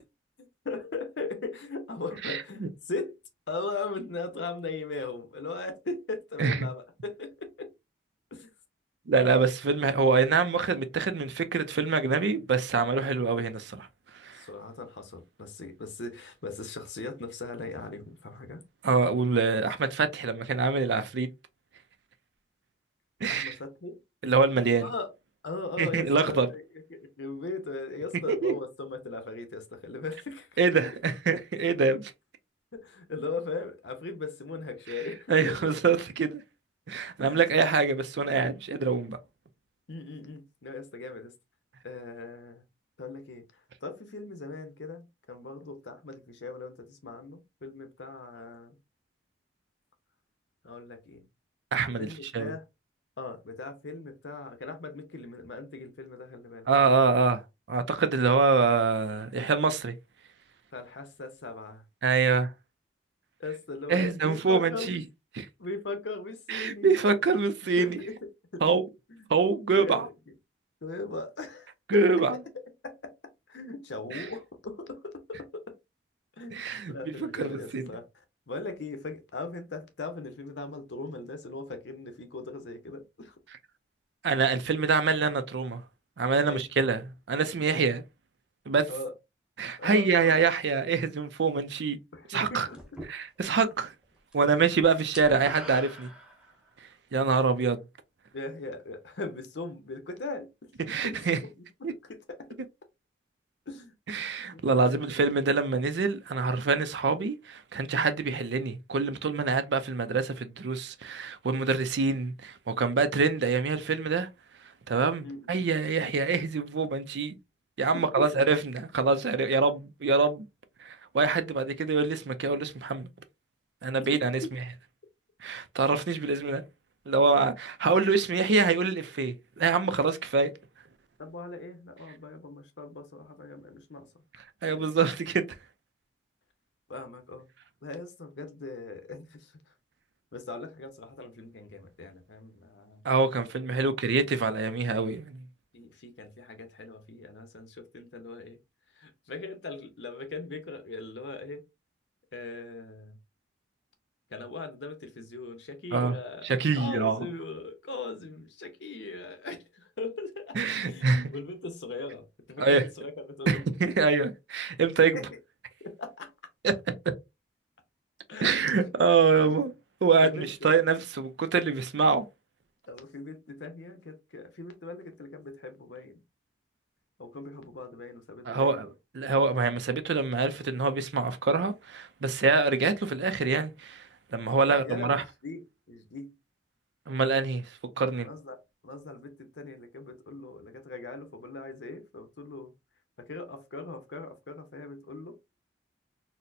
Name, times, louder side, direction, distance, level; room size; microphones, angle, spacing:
voice 1, 0.6-3.1 3.5-7.7 8.3-8.5 14.4-18.6 23.3-24.0 24.8-25.1 25.4-26.6 26.9-30.6 32.7-35.7 37.2-37.4 39.9-41.3 41.8-42.6 43.0-43.4 43.8-48.8 50.6-51.2 52.0-52.6 53.2-56.7 60.7-61.8 63.4-65.0 65.6-66.9 67.8-68.1 68.5-68.7 69.1-69.3 69.6-70.1 70.8-72.2 72.8-73.1 73.5-75.8 76.4-76.6 76.9-78.1 78.5-83.3 86.4-86.6 88.9-89.1 89.8-90.4 92.1-93.0 94.4-94.6 98.3-100.5 101.0-102.6 103.7-103.9 104.5-105.1 115.2-115.6 117.9-118.4 124.0-124.1 131.2-134.2 134.6-134.8 136.9-137.5 137.8-139.5 140.3-143.0 143.8-143.9 145.7-148.6 149.0-151.6 152.3-153.2 154.3-156.4 156.7-163.6 165.1-165.2 165.8-166.3 168.3-168.9 170.2-170.7 172.9-176.2 177.2-178.9 184.6-185.1 185.4-185.6 185.9-186.3 188.1-192.7 193.2-195.4, left 3 dB, 85° left, 0.8 m, -39 dB
voice 2, 2.2-2.7 6.4-6.6 9.1-13.9 14.1-14.5 18.8-21.3 23.2-23.5 24.2-24.9 25.8-26.5 28.3-28.5 30.6-32.1 35.3-36.4 36.9-39.2 51.7-52.5 56.7-57.4 57.7-60.0 62.0-62.5 63.9-65.0 66.5-68.0 68.6-68.9 69.3-70.1 71.9-72.4 74.1-74.3 76.5-77.9 84.2-85.8 86.2-88.0 88.7-88.9 89.6-92.0 92.3-92.7 93.1-93.9 94.3-96.1 97.1-97.8 100.9-101.4 101.8-101.9 104.1-114.3 114.9-117.4 117.8-120.4 120.8-123.1 123.8-124.4 125.4-126.6 127.1-130.5 134.6-135.5 143.0-145.4 155.9-156.2 156.4-157.3 160.5-161.3 162.6-162.9 163.5-165.2 166.6-166.7 168.4-169.7 170.0-172.2 178.5-185.2 187.1-188.3, right 4 dB, 75° right, 0.5 m, -25 dB
sound 1, 92.7-93.7 94.0-94.4 94.6-96.7, right 1 dB, 5° right, 0.6 m, -43 dB
4.1 x 2.1 x 2.6 m
head